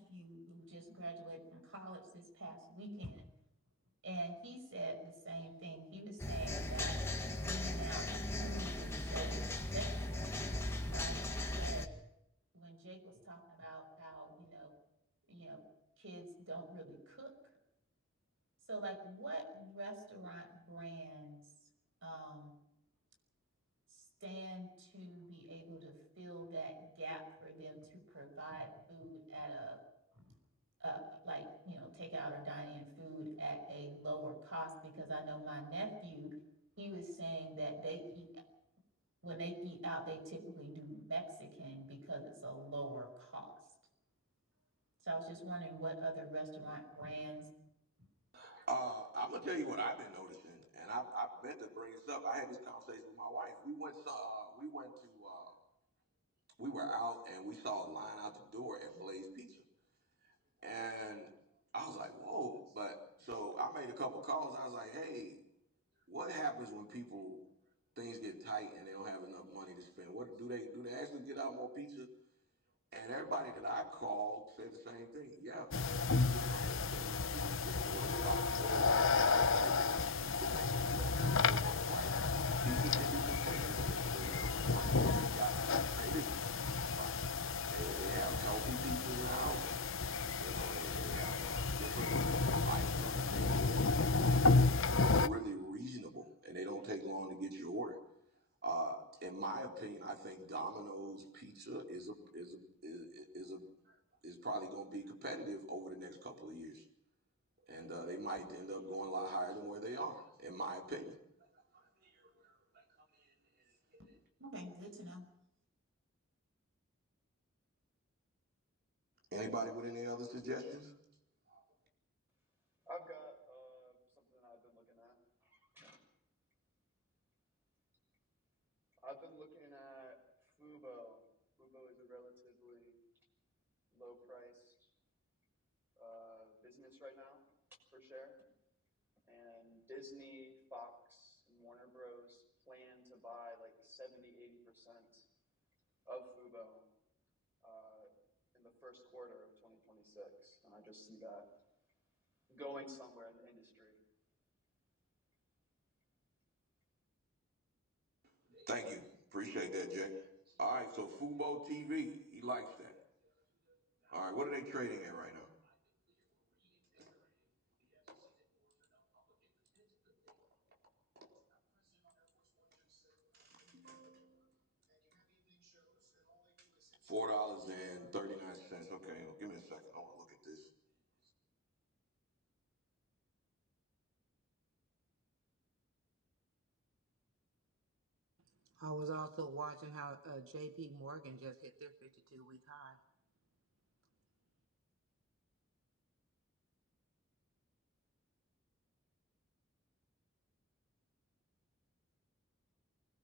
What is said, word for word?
you who just graduated from college this past weekend, and he said the same thing. He was saying when Jake was talking about how, you know, you know, kids don't really cook. So like, what restaurant brands um, stand to be able to fill that gap for them to provide food at a, uh, like, you know, takeout or dine-in food at a lower cost? Because I know my nephew, he was saying that they eat, when they eat out, they typically do Mexican because it's a lower cost. So I was just wondering what other restaurant brands. Uh, I'm gonna tell you what I've been noticing, and I, I meant to bring this up. I had this conversation with my wife. We went, uh, we went to, uh, we were out and we saw a line out the door at Blaze Pizza, and I was like, "Whoa!" But so I made a couple calls. I was like, "Hey, what happens when people things get tight and they don't have enough money to spend? What do they do? They actually get out more pizza?" And everybody that I called said the same thing. Yeah. Really reasonable, and they don't take long to get your order. Uh, in my opinion, I think Domino's Pizza is a is a is, is a is probably going to be competitive over the next couple of years, and uh, they might end up going a lot higher than where they are, in my opinion. Okay, good to know. Anybody with any other suggestions? I've got uh, something I've been looking at. I've been looking at Fubo. Fubo is a relatively low-priced uh, business right now per share. And Disney, Fox, and Warner Bros. Plan to buy like seventy, eighty percent of Fubo uh, in the first quarter of twenty twenty-six. And I just see that going somewhere in the industry. Thank you. Appreciate that, Jay. All right, so Fubo T V, he likes that. All right, what are they trading at right now? Four dollars and thirty-nine cents. Okay, well, give me a second. I want to look at this. I was also watching how uh, J P Morgan just hit their fifty-two week high.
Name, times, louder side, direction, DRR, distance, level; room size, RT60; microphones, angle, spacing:
voice 1, 0.0-3.3 4.0-7.0 7.4-10.3 10.9-11.2 11.6-11.9 12.5-14.7 15.3-15.6 16.0-17.3 18.7-21.4 22.0-22.5 23.9-29.8 30.8-36.3 36.8-38.4 39.2-43.6 45.0-47.5 114.4-115.3, right 2 dB, 70° right, 6 dB, 5.7 m, -45 dB
radiator noise, 6.2-11.9, left 1 dB, 10° left, 1.9 m, -38 dB
voice 2, 48.3-55.5 56.6-59.6 60.6-61.3 61.7-65.4 66.1-67.4 68.0-72.1 72.9-75.7 76.1-82.1 82.6-87.2 87.7-89.8 90.4-94.8 95.0-98.0 98.6-103.9 104.2-106.8 107.6-111.2 112.2-112.3 113.9-114.0 119.3-120.9 121.5-121.6 158.5-160.2 160.6-162.9 164.1-165.5 167.0-167.1 168.1-168.2 170.3-170.4 171.2-171.3 172.9-173.0 173.3-174.4 175.1-175.2 175.5-175.7 176.3-176.4 176.8-180.7, right 1 dB, 50° right, 2 dB, 4.4 m, -43 dB
sound 1, 75.7-95.3, left 4 dB, 70° left, 0.9 m, -33 dB
voice 3, 122.9-125.2 125.4-126.0 129.0-130.2 130.4-131.2 131.6-132.9 133.9-134.7 136.0-137.4 137.9-138.3 139.3-145.2 146.0-146.8 147.6-148.1 148.5-151.4 152.5-154.0, equal, 10° right, 2 dB, 6.5 m, -54 dB
voice 4, 188.8-193.0, right 3 dB, 85° right, 9 dB, 1.0 m, -45 dB
24.5 x 20.5 x 6.0 m, 0.78 s
head